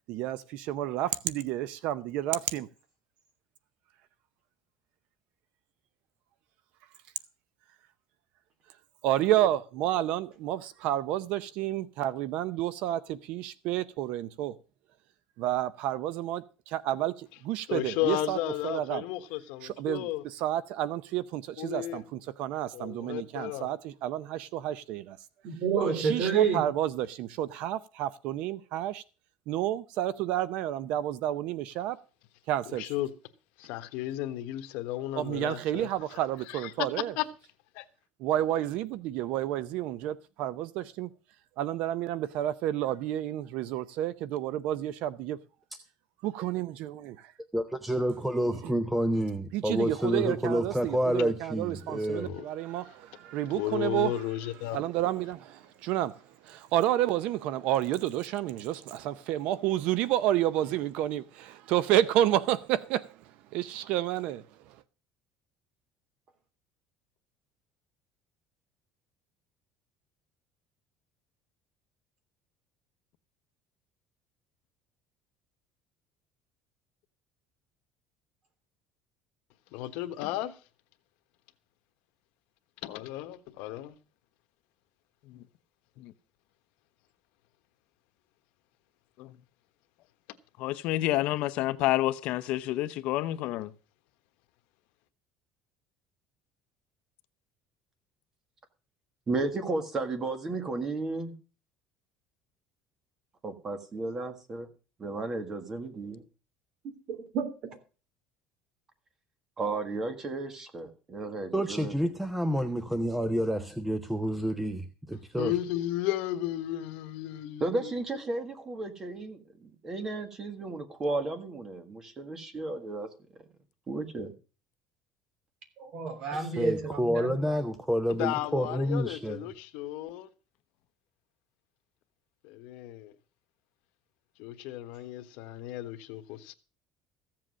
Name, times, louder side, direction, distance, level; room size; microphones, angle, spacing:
voice 1, 0.1-2.7 9.0-14.6 15.4-18.4 18.6-19.0 19.6-25.2 25.9-29.0 29.5-32.0 32.5-32.8 35.2-37.1 38.2-41.1 41.6-45.4 46.2-47.3 49.5-54.2 54.7-56.1 56.4-63.2 63.5-64.4, right 13 dB, 60° right, 0.6 m, -30 dB
voice 2, 17.7-20.2 21.6-22.0 22.7-23.7 32.8-33.1 33.6-35.9 36.5-36.7 37.2-37.3 37.7-37.8 52.1-52.5 53.5-54.8 79.7-80.5 82.8-83.9 115.4-117.9 128.2-130.3 132.4-133.1 134.4-136.5, left 14 dB, 75° left, 1.3 m, -34 dB
voice 3, 25.4-26.6 107.1-107.5 125.8-127.5, right 6 dB, 45° right, 3.2 m, -29 dB
voice 4, 47.5-52.3 111.5-115.5 126.3-129.4, equal, 5° right, 0.7 m, -29 dB
voice 5, 90.6-93.7, left 15 dB, 60° left, 0.7 m, -29 dB
voice 6, 99.3-101.3 103.4-104.7 105.0-106.2 109.6-112.1 117.6-123.1 123.9-124.3, right 3 dB, 20° right, 1.8 m, -34 dB
15.0 x 7.6 x 6.3 m
cardioid pair, 170°, 2 cm